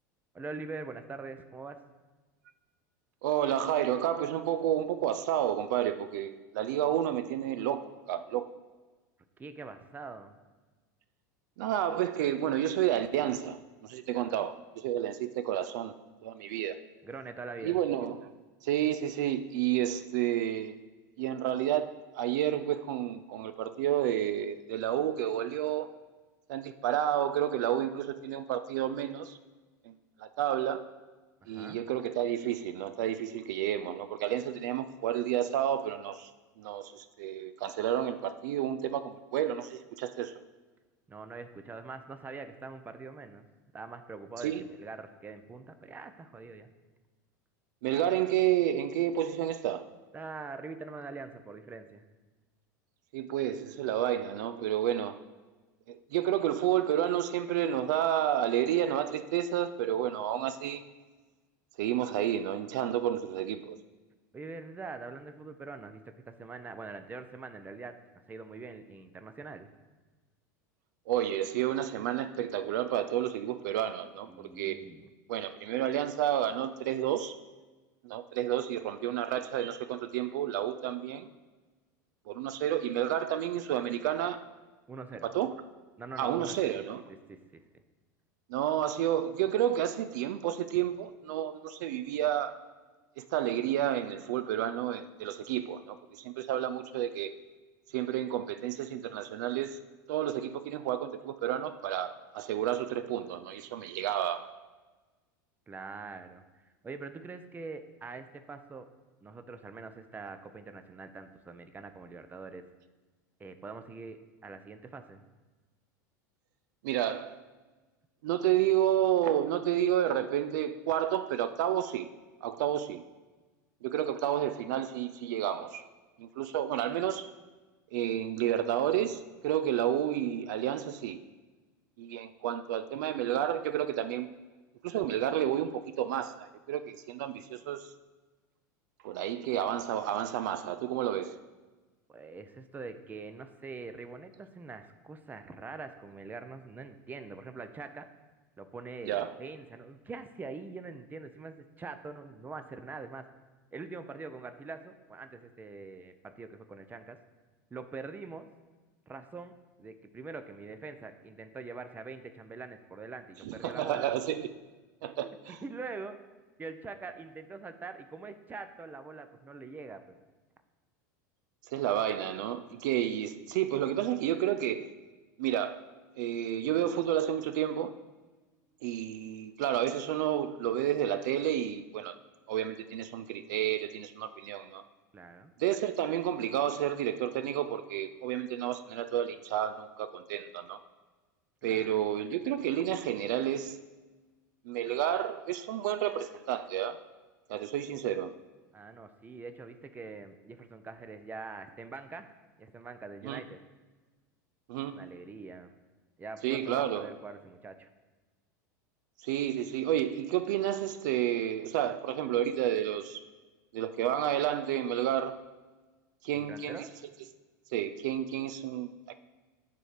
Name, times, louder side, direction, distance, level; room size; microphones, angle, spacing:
voice 1, 0.3-1.8 9.4-10.3 14.1-14.5 17.0-17.8 31.4-31.8 41.1-43.5 43.7-46.7 50.1-52.0 64.3-67.9 68.3-69.7 74.3-75.1 84.9-85.3 86.0-86.8 87.3-87.6 105.7-106.4 106.8-108.9 109.2-112.6 113.4-115.2 142.1-148.1 148.6-153.2 153.7-157.2 157.7-158.5 159.1-159.5 159.8-164.1 165.2-165.4 165.6-166.2 166.6-170.2 185.1-185.5 191.6-192.0 198.7-202.3 202.6-203.6 204.9-205.7 206.2-207.9 216.3-216.9, right 4 dB, 15° right, 0.5 m, -44 dB
voice 2, 3.2-8.4 11.6-15.9 16.2-16.8 17.6-18.3 18.6-20.7 21.2-25.9 26.5-29.4 29.9-30.0 30.2-30.9 31.5-36.3 36.6-40.4 44.4-44.7 47.8-49.9 53.1-55.2 55.9-60.8 61.8-63.8 71.1-74.3 74.6-74.8 75.3-77.4 78.0-81.3 82.3-84.4 85.2-85.5 86.2-87.0 88.5-92.6 93.2-97.3 97.9-99.8 100.1-104.5 116.8-117.4 118.2-122.1 122.4-123.0 123.8-125.9 126.2-127.3 127.9-131.2 132.0-134.3 134.8-137.9 139.0-141.4 149.0-149.3 163.4-164.5 165.0-165.6 171.7-174.9 175.4-175.8 176.2-177.9 178.8-182.1 182.5-184.8 185.6-190.8 191.6-193.8 194.7-197.0 197.5-198.3 203.2-203.4 204.7-205.1 206.4-207.1 209.2-213.2 213.7-215.4 216.2-216.8 217.7-219.1, right 11 dB, 70° right, 0.4 m, -30 dB
8.9 x 3.2 x 5.0 m
hypercardioid pair, 95°, 10 cm